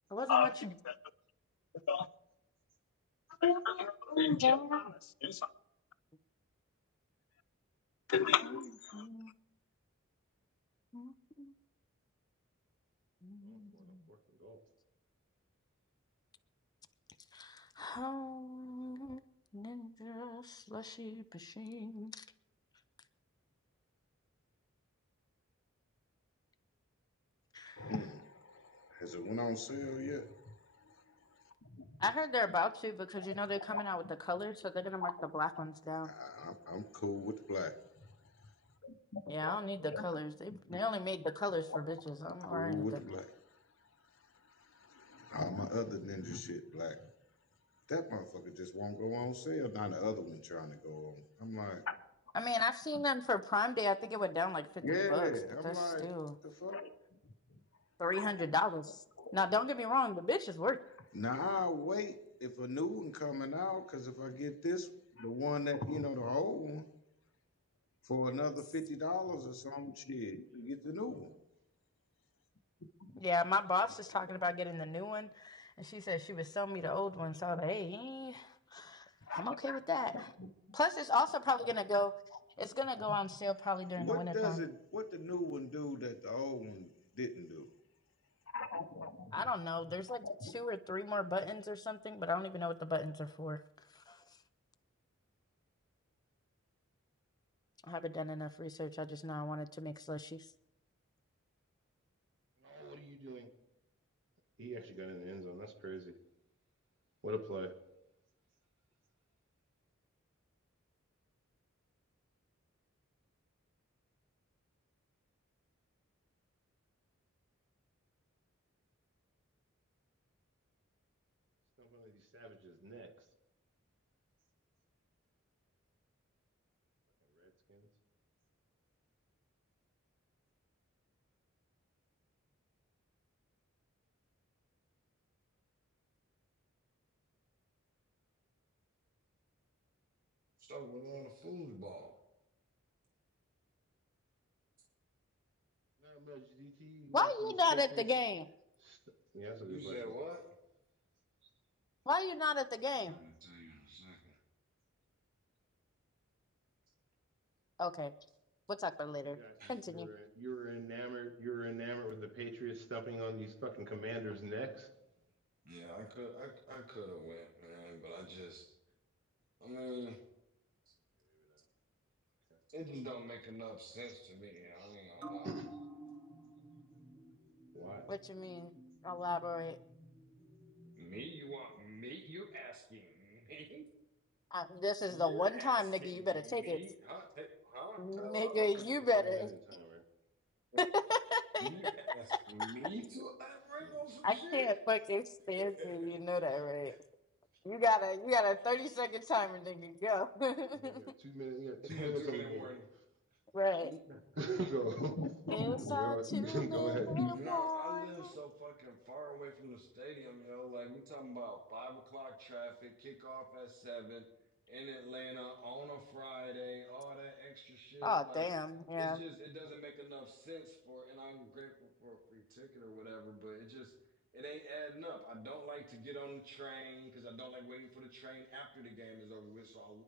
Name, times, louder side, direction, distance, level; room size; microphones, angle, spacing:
voice 1, 0.1-0.7 8.4-8.6 8.9-9.3 10.9-11.5 13.2-14.0 17.3-19.2 19.5-22.2 27.5-27.9 32.0-36.1 39.3-43.0 52.3-55.3 55.6-56.3 58.0-59.0 59.3-60.8 73.2-80.3 80.7-82.1 82.6-84.6 89.3-93.6 94.1-94.2 97.9-100.4 147.1-148.4 152.1-153.2 157.8-158.1 158.7-159.4 159.7-160.1 178.1-178.7 179.0-179.8 184.5-186.8 188.0-189.5 190.8-192.1 192.6-192.7 194.2-196.9 197.6-201.0 203.5-203.9 205.5-208.3 218.0-219.2, left 3 dB, 20° left, 0.6 m, -36 dB
voice 2, 3.4-5.4 8.1-9.0, left 7 dB, 80° left, 0.4 m, -31 dB
voice 3, 13.4-14.6 70.6-70.7 71.1-71.3 102.6-103.5 104.6-106.1 107.2-107.7 121.8-123.1 127.4-127.9 146.0-148.0 148.8-149.0 149.3-150.1 159.3-164.9 174.8-174.9 175.4-175.7 177.7-178.1 189.0-190.0 200.8-202.7 204.4-205.1 205.8-207.2, right 1 dB, 55° right, 1.8 m, -43 dB
voice 4, 27.8-30.6 30.8-31.0 31.7-31.9 33.2-33.3 33.7-33.8 35.0-35.3 35.6-35.7 36.0-37.7 38.8-40.0 40.5-40.8 41.5-41.8 42.3-43.3 44.8-47.1 47.9-51.9 54.8-56.1 56.4-56.9 57.5-57.6 58.1-58.3 59.2-59.4 61.1-66.9 68.0-71.3 79.3-79.8 80.1-80.5 84.0-87.7 88.5-89.5 90.2-90.6 205.2-206.0 206.3-206.4 207.1-207.3, left 3 dB, 65° left, 1.0 m, -39 dB
voice 5, 140.6-142.2 149.7-150.4 153.0-154.4 159.6-159.8 165.6-168.7 169.6-170.2 172.7-175.5 180.9-183.9 185.1-188.7 191.6-194.7 195.6-196.1 196.8-197.0 201.8-202.8 203.8-204.2 207.3-214.2 214.7-218.5 218.9-223.9 224.3-230.0, right 1 dB, 40° right, 1.6 m, -48 dB
sound 1, 175.2-182.1 182.4-182.5, right 1 dB, 25° right, 2.5 m, -54 dB
28.0 x 11.0 x 3.5 m
head